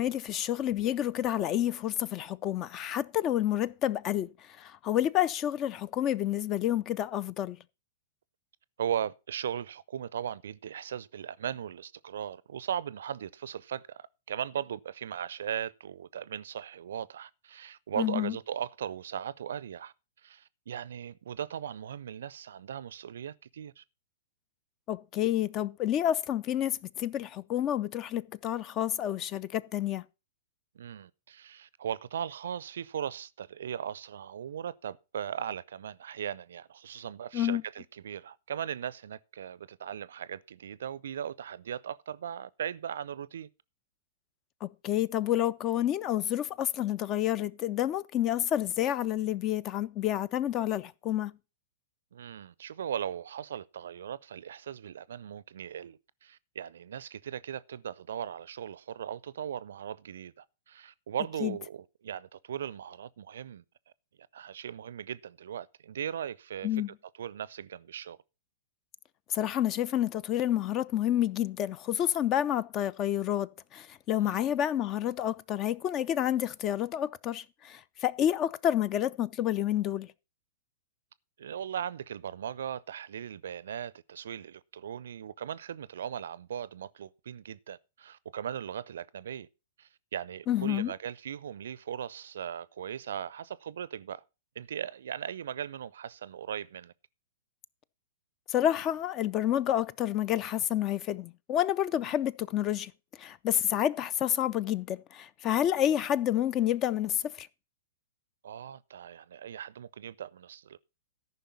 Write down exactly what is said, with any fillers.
زمايلي في الشغل بيجروا كده على أي فرصة في الحكومة حتى لو المرتب قل. هو ليه بقى الشغل الحكومي بالنسبة ليهم كده أفضل؟ هو الشغل الحكومي طبعًا بيدّي إحساس بالأمان والاستقرار، وصعب إنه حد يتفصل فجأة، كمان برضه بيبقى في معاشات وتأمين صحي واضح، وبرضه مهم. أجازاته أكتر وساعاته أريح، يعني وده طبعًا مهم لناس عندها مسؤوليات كتير. أوكي، طب ليه أصلا في ناس بتسيب الحكومة وبتروح للقطاع الخاص أو الشركات تانية؟ إمم، هو القطاع الخاص فيه فرص ترقية أسرع ومرتب أعلى كمان أحيانًا يعني، خصوصًا بقى في مم. الشركات الكبيرة، كمان الناس هناك بتتعلم حاجات جديدة وبيلاقوا تحديات أكتر بقى بعيد بقى عن الروتين. أوكي، طب ولو القوانين أو الظروف أصلا اتغيرت ده ممكن يأثر إزاي على اللي بيتعم... بيعتمدوا على الحكومة؟ إمم، شوفي هو لو حصلت تغيرات فالإحساس بالأمان ممكن يقل، يعني ناس كتيرة كده بتبدأ تدوّر على شغل حُر أو تطوّر مهارات جديدة، أكيد. وبرضه يعني تطوير المهارات مهم، يعني ح شيء مهم جدًا دلوقتي، أنتِ إيه رأيِك في فكرة مم. تطوير نفسِك جنب الشغل؟ بصراحة أنا شايفة إن تطوير المهارات مهم جدًا، خصوصًا بقى مع التغيرات، لو إمم. معايا بقى مهارات أكتر هيكون أكيد عندي اختيارات أكتر، فإيه أكتر مجالات مطلوبة اليومين دول؟ آآ والله عندِك البرمجة، تحليل البيانات، التسويق الإلكتروني، وكمان خدمة العملا عن بُعد مطلوبين جدًا، وكمان اللغات الأجنبية، يعني كل اهم. مجال فيهم ليه فرص آه، كويسة حسب خبرتِك بقى، أنتِ يعني أي مجال منهم حاسة إنه قريب منِّك؟ بصراحة البرمجة أكتر مجال حاسة إنه هيفيدني، وأنا برضه باحب التكنولوجيا، بس ساعات باحسها صعبة جدًا، فهل أي حد ممكن يبدأ من الصفر؟ آه، ده يعني أي حد ممكن يبدأ من الصفر.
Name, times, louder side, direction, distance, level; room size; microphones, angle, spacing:
voice 1, 0.0-4.3 4.6-7.6 18.0-18.3 24.9-30.0 37.3-37.6 44.6-51.3 61.4-61.5 66.6-66.9 69.3-80.1 90.5-90.9 98.5-102.9 103.2-107.5, left 11 dB, 30° left, 0.4 m, -29 dB
voice 2, 8.8-19.9 20.2-23.8 30.7-43.5 52.1-63.6 64.3-66.8 67.2-68.2 74.1-74.3 81.4-89.5 89.8-94.2 94.6-96.9 108.4-110.8, right 9 dB, 60° right, 0.5 m, -38 dB
13.5 x 5.5 x 5.5 m
figure-of-eight pair, 105°, 0 cm